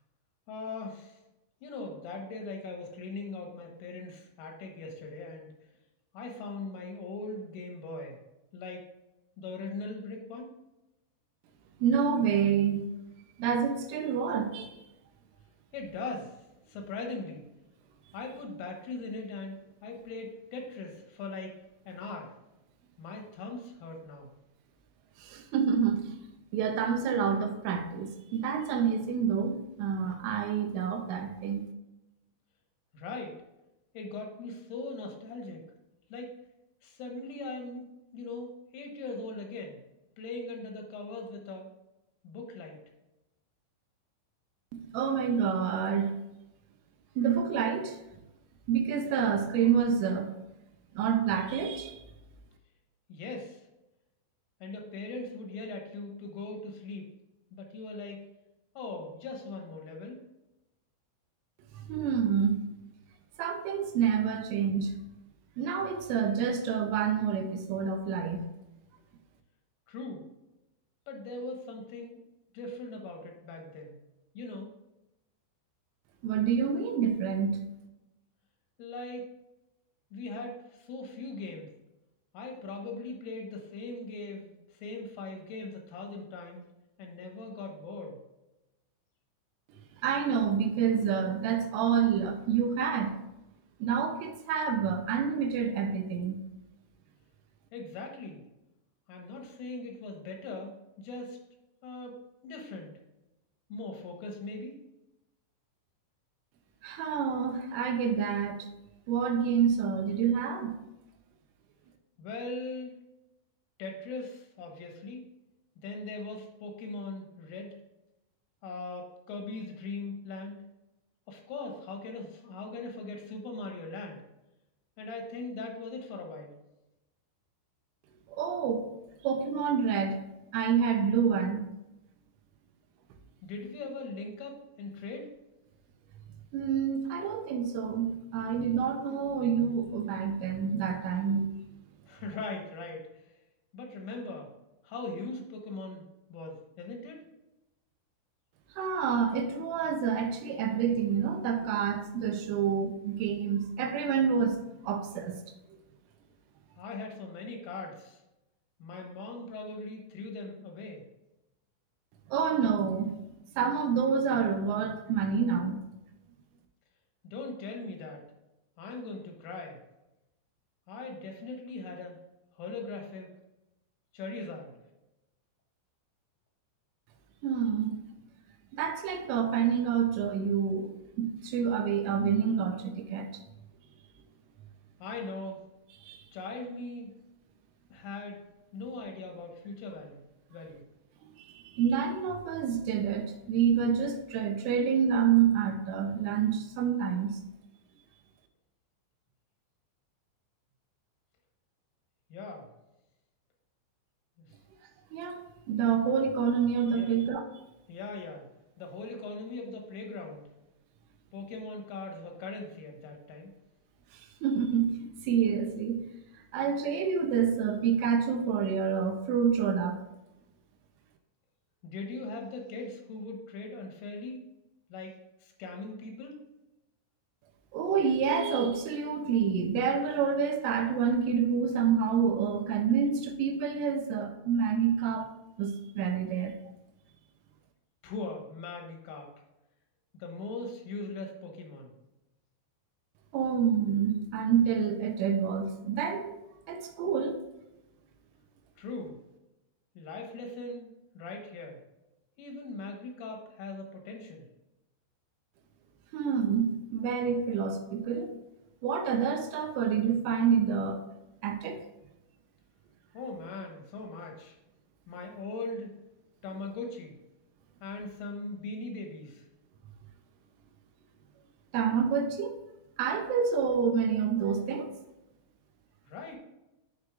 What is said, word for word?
Uh, you know, that day, like I was cleaning out my parents' attic yesterday, and I found my old Game Boy, like the original brick one. No way. Does it still work? It does, surprisingly. I put batteries in it and I played Tetris for like an hour. My thumbs hurt now. Your thumbs are out of practice. That's amazing though. Uh, I love that thing. Right. It got me so nostalgic. Like, suddenly I'm, you know, eight years old again, playing under the covers with a book light. Oh my god. The book light? Because the screen was uh, not blackened? Yes, and your parents would yell at you to go to sleep, but you were like, oh, just one more level. Hmm. Some things never change. Now it's uh, just uh, one more episode of life. True, but there was something different about it back then. You know, What do you mean different? like we had so few games. I probably played the same game, same five games a thousand times and never got bored. I know because uh, that's all uh, you had. Now kids have uh, unlimited everything. Exactly. I'm not saying it was better, just uh, different. More focused, maybe? Oh, I get that. What games uh, did you have? Well, Tetris, obviously. Then there was Pokemon Red, uh, Kirby's Dream Land. Of course, how can I, how can I forget Super Mario Land? And I think that was it for a while. Oh, Pokemon Red. I had blue one. Did we ever link up and trade? Hmm, I don't think so. I did not know you back then, that time. Right, right. But remember how huge Pokemon was, isn't it? Huh, it was uh, actually everything, you know, the cards, the show, games, everyone was obsessed. I had so many cards. My mom probably threw them away. Oh no, some of those are worth money now. Don't tell me that. I'm going to cry. I definitely had a holographic Charizard. Hmm, that's like uh, finding out uh, you threw away a winning lottery ticket. I know, child me had no idea about future value. value. None of us did it. We were just tra- trading them at uh, lunch sometimes. Yeah, Yeah, the whole economy of the yeah, playground. yeah, yeah. The whole economy of the playground. Pokemon cards were currency at that time. Seriously. I'll trade you this uh, Pikachu for your uh, fruit roll up. Did you have the kids who would trade unfairly, like scamming people? Oh, yes, absolutely. There was always that one kid who somehow uh, convinced people his uh, Maggie cup was very rare. Poor Magikarp, the most useless Pokemon. Um, until it evolves. Then it's cool. True, life lesson right here. Even Magikarp has a potential. Hmm, very philosophical. What other stuff uh, did you find in the attic? Oh man, so much. My old Tamagotchi and some Beanie Babies. Tamagotchi? I feel so many of those things. Right?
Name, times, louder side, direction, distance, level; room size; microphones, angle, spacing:
voice 1, 0.5-1.2 1.6-5.6 6.1-8.2 8.5-8.8 9.4-10.6 15.7-17.5 18.1-21.6 21.9-22.3 23.0-24.3 32.9-33.4 33.9-35.7 36.1-36.4 36.8-37.9 38.1-39.8 40.2-41.7 42.2-42.8 53.1-53.7 54.6-57.1 57.5-58.2 58.8-60.2 69.9-70.3 71.1-72.2 72.5-74.0 74.4-74.8 78.8-79.3 80.1-81.7 82.3-86.6 87.0-88.2 97.7-98.5 99.1-101.4 101.8-103.0 103.7-104.7 112.2-113.0 113.8-115.3 115.8-117.8 118.6-120.6 121.3-124.3 125.0-126.6 133.4-135.3 142.1-143.2 143.7-144.5 144.8-147.3 156.8-158.2 158.8-161.1 167.2-168.3 168.8-169.8 170.9-172.2 172.6-173.3 174.1-174.8 185.0-185.6 186.3-187.1 187.9-188.4 188.7-190.3 190.5-190.9 202.3-202.7 204.4-204.5 206.9-207.1 207.9-208.5 208.8-210.5 211.3-213.5 221.8-224.4 224.9-226.4 238.0-239.3 240.1-241.9 248.8-249.2 250.0-251.8 252.4-254.5 263.1-264.6 265.1-265.9 266.4-267.2 267.8-269.5 276.1-276.4, left 3 dB, 85° left, 3.7 m, -40 dB
voice 2, 11.8-12.8 13.4-14.8 25.2-26.1 26.5-31.7 44.7-46.1 47.2-48.0 48.7-50.3 50.9-52.0 61.9-62.6 63.4-64.9 65.6-68.5 76.2-77.6 90.0-93.2 93.8-96.4 106.8-108.7 109.1-110.8 128.3-128.9 129.2-130.2 130.5-131.7 136.5-141.5 148.8-155.4 162.3-163.2 163.6-165.8 177.4-178.0 178.7-183.4 186.0-186.2 191.5-197.4 205.1-207.4 214.4-216.1 216.5-220.0 227.7-235.3 235.6-236.5 243.3-246.3 246.7-247.5 256.1-258.3 258.8-261.0 261.4-261.8 271.7-272.5 273.0-275.0, right 7 dB, 85° right, 3.3 m, -28 dB
9.6 x 6.1 x 2.4 m
omnidirectional pair, 5.6 m